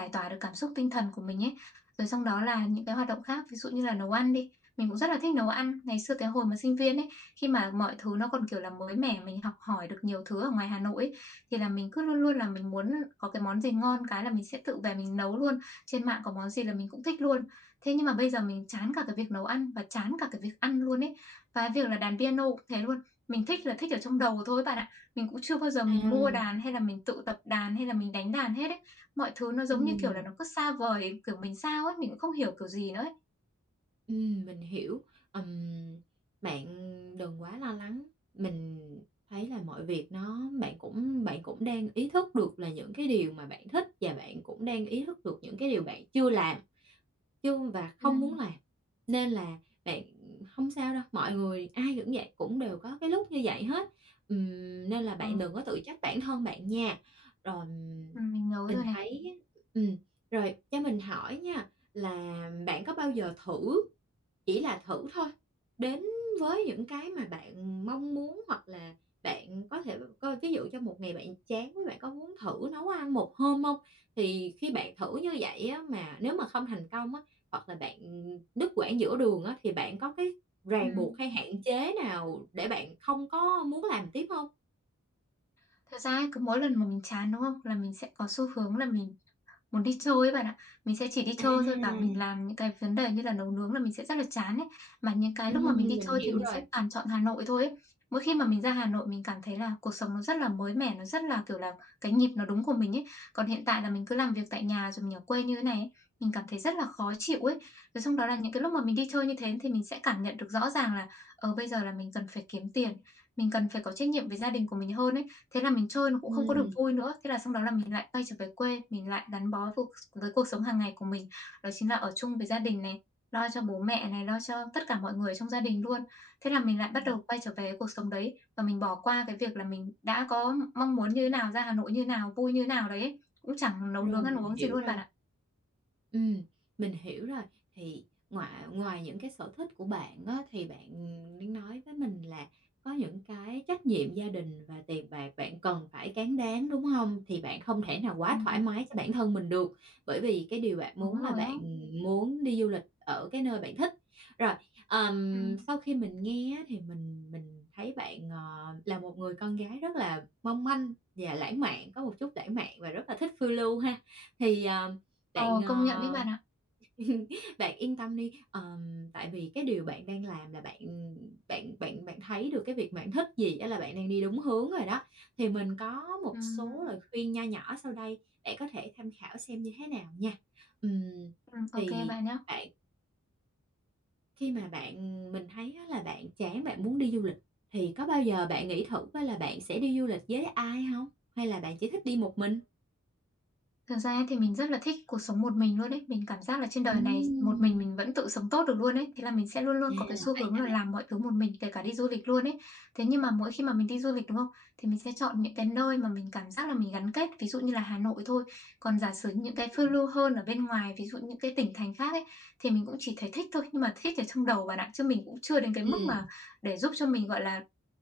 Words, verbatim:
giải tỏa được cảm xúc tinh thần của mình ấy. Rồi xong đó là những cái hoạt động khác, ví dụ như là nấu ăn đi, mình cũng rất là thích nấu ăn. Ngày xưa cái hồi mà sinh viên ấy, khi mà mọi thứ nó còn, kiểu là, mới mẻ, mình học hỏi được nhiều thứ ở ngoài Hà Nội ấy, thì là mình cứ luôn luôn là mình muốn có cái món gì ngon cái là mình sẽ tự về mình nấu luôn. Trên mạng có món gì là mình cũng thích luôn. Thế nhưng mà bây giờ mình chán cả cái việc nấu ăn và chán cả cái việc ăn luôn ấy. Và cái việc là đàn piano cũng thế luôn. Mình thích là thích ở trong đầu thôi ấy bạn ạ. Mình cũng chưa bao giờ mình mua À, đàn hay là mình tự tập đàn hay là mình đánh đàn hết ấy. Mọi thứ nó giống như, kiểu là, ừm. nó cứ xa vời, kiểu, mình sao ấy, mình cũng không hiểu kiểu gì nữa ấy. Ừm, mình hiểu. Ừm, bạn đừng quá lo lắng. Mình thấy là mọi việc nó bạn cũng bạn cũng đang ý thức được là những cái điều mà bạn thích và bạn cũng đang ý thức được những cái điều bạn chưa làm, chưa và không muốn Ừm, làm. Nên là bạn không sao đâu, mọi người ai cũng vậy, cũng đều có cái lúc như vậy hết. Ừm, nên là ờ, bạn đừng có tự trách bản thân bạn nha. Rồi ừm, mình nhớ mình rồi này. thấy ừm, rồi cho mình hỏi nha, là bạn có bao giờ thử chỉ là thử thôi, đến với những cái mà bạn mong muốn hoặc là bạn có thể coi ví dụ trong một ngày bạn chán quá, bạn có muốn thử nấu ăn một hôm hông? Thì khi bạn thử như vậy á, mà nếu mà không thành công á, hoặc là bạn đứt quãng giữa đường á, thì bạn có cái ràng buộc Ừm. hay hạn chế nào để bạn không có muốn làm tiếp hông? Thật ra ấy, cứ mỗi lần mà mình chán, đúng không? Là mình sẽ có xu hướng là mình muốn đi chơi ấy bạn ạ. Mình sẽ chỉ đi chơi thôi, bảo mình À, làm những cái vấn đề như là nấu nướng là mình sẽ rất là chán ấy. Mà những cái lúc mà mình ừm, đi mình chơi thì hiểu mình sẽ rồi. toàn chọn Hà Nội thôi ấy. Mỗi khi mà mình ra Hà Nội mình cảm thấy là cuộc sống nó rất là mới mẻ, nó rất là, kiểu là, cái nhịp nó đúng của mình ấy. Còn hiện tại là mình cứ làm việc tại nhà rồi mình ở quê như thế này ấy, mình cảm thấy rất là khó chịu ấy. Rồi xong đó là những cái lúc mà mình đi chơi như thế thì mình sẽ cảm nhận được rõ ràng là, ờ, bây giờ là mình cần phải kiếm tiền, mình cần phải có trách nhiệm với gia đình của mình hơn ấy. Thế là mình chơi nó cũng không có được Ừm, vui nữa. Thế là xong đó là mình lại quay trở về quê, mình lại gắn bó với cuộc với cuộc sống hàng ngày của mình. Đó chính là ở chung với gia đình này, lo cho bố mẹ này, lo cho tất cả mọi người trong gia đình luôn. Thế là mình lại bắt đầu quay trở về cái cuộc sống đấy và mình bỏ qua cái việc là mình đã có mong muốn như thế nào, ra Hà Nội như thế nào, vui như thế nào đấy ấy. Cũng chẳng nấu nướng rồi, ăn mình uống gì hiểu luôn rồi. bạn ạ. Ừm, mình hiểu rồi. Thì ngoài ngoài những cái sở thích của bạn á, thì bạn đang nói với mình là có những cái trách nhiệm gia đình và tiền bạc bạn cần phải cán đáng, đúng hông? Thì bạn không thể nào quá thoải Ừm, mái cho bản thân mình được, bởi vì cái điều bạn đúng muốn là rồi á. bạn muốn đi du lịch ở cái nơi bạn thích. Rồi, ừm, Ừm, sau khi mình nghe á, thì mình mình thấy bạn, ờ, là một người con gái rất là mong manh và lãng mạn, có một chút lãng mạn và rất là thích phiêu lưu ha. Thì, ờ, bạn, ờ, công nhận đấy ờ bạn ạ. bạn yên tâm đi, ờm, tại vì cái điều bạn đang làm là bạn bạn bạn bạn thấy được cái việc bạn thích gì á là bạn đang đi đúng hướng rồi đó. Thì mình có một số Ừm, lời khuyên nho nhỏ sau đây, bạn có thể tham khảo xem như thế nào nha. Ừm, ừm, ô kê thì bạn nhá. bạn khi mà bạn mình thấy á là bạn chán, bạn muốn đi du lịch, thì có bao giờ bạn nghĩ thử coi là bạn sẽ đi du lịch với ai hông? Hay là bạn chỉ thích đi một mình? Thực ra ấy thì mình rất là thích cuộc sống một mình luôn ấy. Mình cảm giác là trên đời này một mình Ừm, mình vẫn tự sống tốt được luôn ấy. Thế là mình sẽ luôn luôn à, có cái xu vậy hướng hả là bạn? làm mọi thứ một mình, kể cả đi du lịch luôn ấy. Thế nhưng mà mỗi khi mà mình đi du lịch, đúng không? Thì mình sẽ chọn những cái nơi mà mình cảm giác là mình gắn kết, ví dụ như là Hà Nội thôi. Còn giả sử những cái phiêu lưu hơn ở bên ngoài, ví dụ những cái tỉnh thành khác ấy, thì mình cũng chỉ thấy thích thôi, nhưng mà thích ở trong đầu bạn ạ, chứ mình cũng chưa đến cái mức Ừm. mà để giúp cho mình, gọi là,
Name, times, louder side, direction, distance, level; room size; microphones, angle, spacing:
voice 1, 0.0-1.7 2.0-4.5 4.8-23.0 23.3-28.8 29.2-30.3 30.6-33.1 48.0-48.3 55.2-55.4 58.1-59.0 80.8-81.1 85.9-89.1 89.7-97.8 98.1-105.9 106.2-113.0 113.4-123.0 123.3-133.2 133.5-135.0 148.3-148.6 151.0-151.6 155.3-155.6 165.4-166.4 176.3-176.9 181.5-182.4 193.9-217.7, left 3 dB, 15° left, 0.6 m, -32 dB
voice 2, 25.9-26.5 29.7-30.2 34.1-35.0 35.3-36.0 36.4-38.1 38.3-39.0 39.3-46.6 46.9-47.0 47.4-48.6 49.1-49.6 49.9-58.2 58.7-59.4 59.7-60.0 60.3-61.7 61.9-63.9 64.5-65.3 65.8-68.9 69.2-77.2 77.5-80.3 80.6-84.5 91.4-92.2 95.5-96.6 116.3-116.7 127.0-127.1 134.0-135.0 136.1-136.5 136.8-137.5 137.8-138.0 138.3-142.5 142.8-154.6 154.9-165.0 165.3-166.3 167.0-178.2 178.4-181.3 181.8-182.1 182.5-182.7 184.4-187.4 187.7-191.1 191.4-192.6 196.9-197.8 199.9-200.8 215.8-216.2, right 3 dB, 25° right, 0.4 m, -34 dB
2.3 x 2.2 x 2.5 m
head